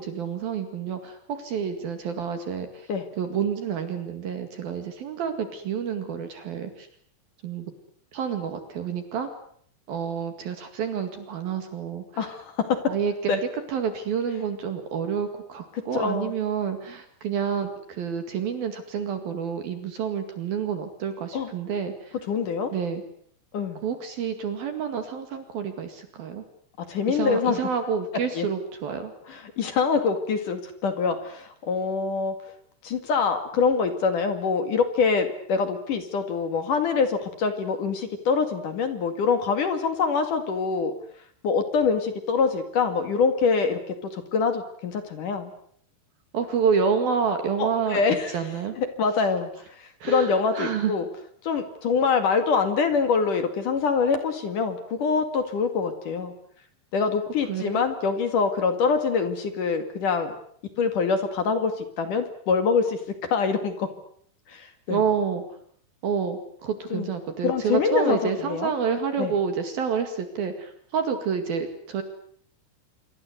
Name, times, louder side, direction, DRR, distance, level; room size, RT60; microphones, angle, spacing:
voice 1, 0.0-2.9 3.2-6.9 7.4-7.7 8.1-9.3 9.9-12.3 12.9-22.1 22.7-23.0 23.8-26.4 27.1-29.1 46.3-48.0 48.3-48.8 50.0-50.9 57.5-57.9 64.9-65.4 66.0-72.0, right 6 dB, 60° right, 8 dB, 3.6 m, -28 dB
voice 2, 12.2-12.8 13.3-13.4 15.7-16.3 21.3-21.5 22.3-22.7 23.5-23.8 26.9-27.6 28.4-28.5 29.3-32.3 32.8-40.9 41.4-45.5 47.6-48.4 48.8-49.5 49.8-51.0 51.4-56.3 56.9-60.3 60.8-63.0 63.3-63.9 64.5-65.0 66.9-67.1 67.4-68.7 69.2-69.3, left 5 dB, 50° left, 8 dB, 3.3 m, -25 dB
27.0 x 24.0 x 8.1 m, 0.64 s
omnidirectional pair, 5.3 m